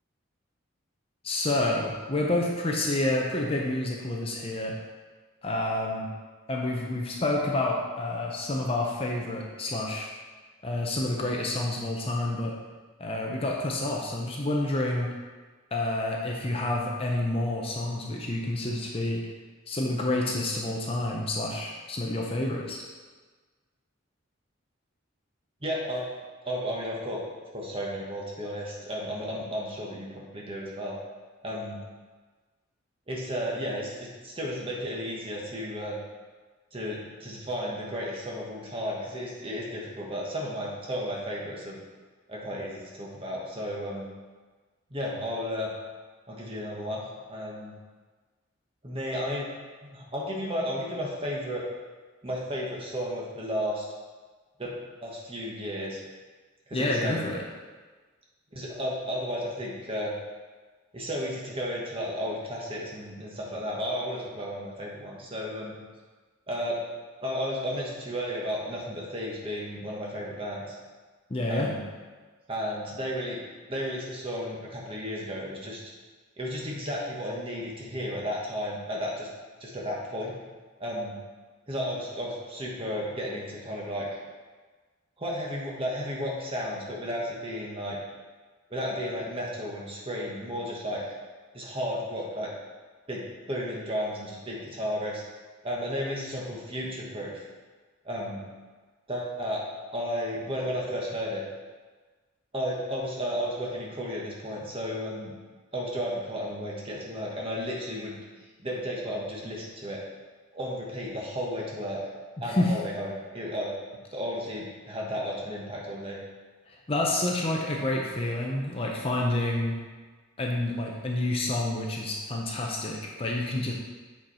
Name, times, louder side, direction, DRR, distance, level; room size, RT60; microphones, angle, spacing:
voice 1, 1.2-4.7 5.4-6.1 6.5-10.1 10.6-12.5 13.0-15.1 15.7-19.2 19.7-22.8 56.7-57.4 71.3-71.7 112.5-112.7 116.7-119.8 120.4-123.7, left 2 dB, 30° left, -1 dB, 0.7 m, -28 dB
voice 2, 25.6-26.2 26.4-27.2 27.5-31.0 31.4-31.8 33.1-36.0 36.7-41.8 42.3-44.1 44.9-45.7 46.3-47.0 47.3-47.7 48.8-49.5 49.9-51.6 52.2-53.8 54.6-54.7 55.0-56.0 56.7-57.3 58.5-60.1 60.9-65.7 66.5-66.8 67.2-70.8 71.5-71.8 72.5-73.4 73.7-75.8 76.4-79.3 79.6-80.3 80.8-81.2 81.7-84.1 85.2-88.0 88.7-91.1 91.5-92.5 93.1-95.2 95.6-97.4 98.0-98.4 99.1-99.6 99.9-101.4 102.5-105.3 105.7-108.1 108.6-110.0 110.5-112.0 112.4-113.7 114.1-116.2, equal, 25° right, -3 dB, 1.3 m, -33 dB
7.7 x 4.5 x 4.3 m, 1.4 s
head